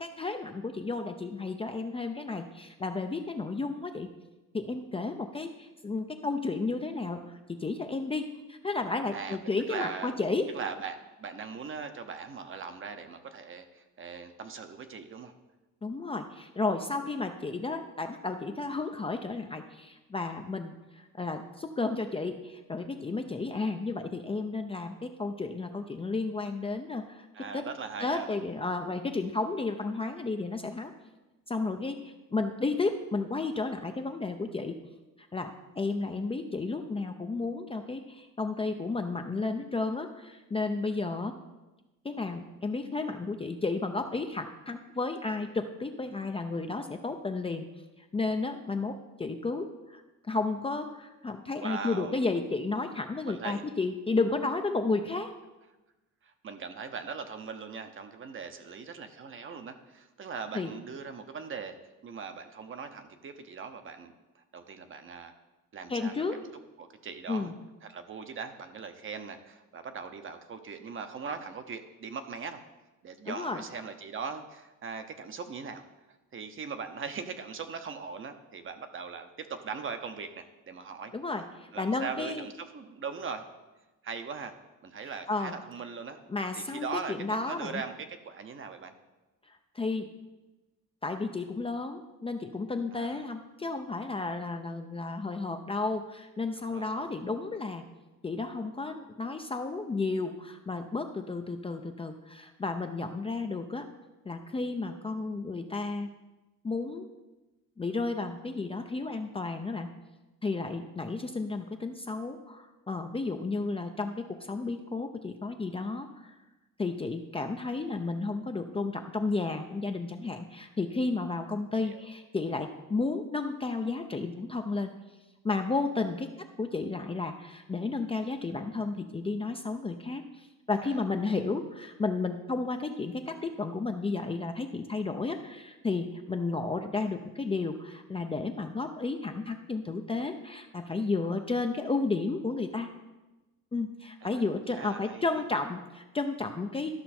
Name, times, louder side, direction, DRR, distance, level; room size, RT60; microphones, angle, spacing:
voice 1, 0.0-4.1 4.5-10.5 15.8-27.3 27.5-27.7 28.0-30.9 31.5-34.8 35.3-41.4 42.0-47.7 48.1-50.0 50.3-55.3 60.5-60.7 65.9-66.4 67.3-67.6 73.3-73.6 81.1-82.5 85.0-85.5 86.3-87.8 89.7-90.1 91.0-97.8 98.2-103.9 104.3-106.1 106.6-107.1 107.8-109.9 110.4-116.4 116.8-124.9 125.4-142.9 143.7-147.0, left 3 dB, 20° left, 6 dB, 0.5 m, -32 dB
voice 2, 9.7-10.1 10.5-15.3 27.3-28.3 51.6-52.3 53.3-53.6 56.2-61.8 62.0-65.3 65.7-66.2 66.8-67.5 67.8-72.6 73.0-75.8 76.3-81.1 81.7-83.4 84.0-84.5 84.8-86.2 86.5-88.9 92.9-93.2 96.6-97.1 121.8-122.1 130.7-131.0 144.2-144.4 144.7-145.3, right 5 dB, 40° right, 8 dB, 0.8 m, -40 dB
12.5 x 5.7 x 4.3 m, 1.1 s
cardioid pair, 115°, 32 cm